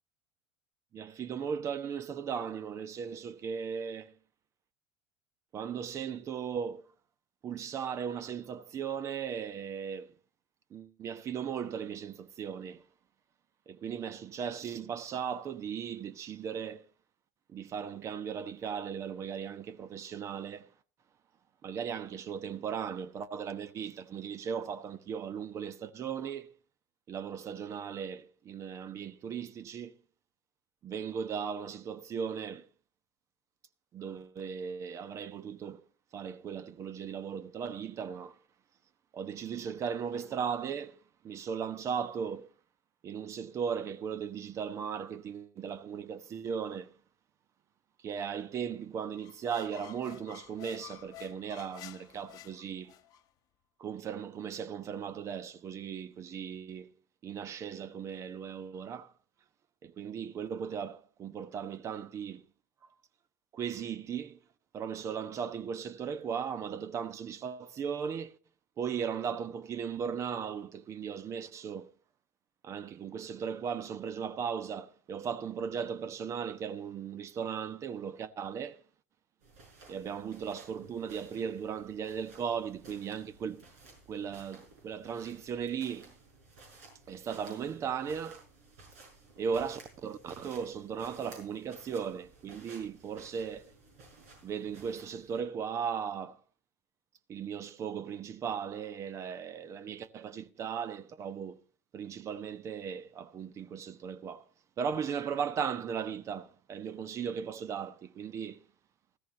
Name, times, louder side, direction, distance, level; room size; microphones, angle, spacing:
voice 1, 0.9-4.2 5.5-6.8 7.4-10.1 10.7-12.9 13.7-16.8 17.5-20.7 21.6-26.5 27.1-30.0 30.8-32.7 33.9-35.8 36.1-38.4 39.1-42.5 43.0-46.9 48.0-52.9 53.8-56.9 57.2-59.1 59.8-62.4 63.5-64.4 64.7-68.4 68.8-71.9 72.6-78.8 79.9-83.6 84.1-86.1 87.1-88.4 89.4-93.6 94.4-96.4 97.3-101.6 101.9-104.4 104.8-108.6, right 7 dB, 40° right, 1.0 m, -37 dB
sound 1, 49.2-53.2, left 13 dB, 50° left, 1.0 m, -51 dB
sound 2, 79.4-95.4, right 3 dB, 80° right, 5.9 m, -56 dB
15.5 x 14.0 x 2.8 m
hypercardioid pair, 90°, 8 cm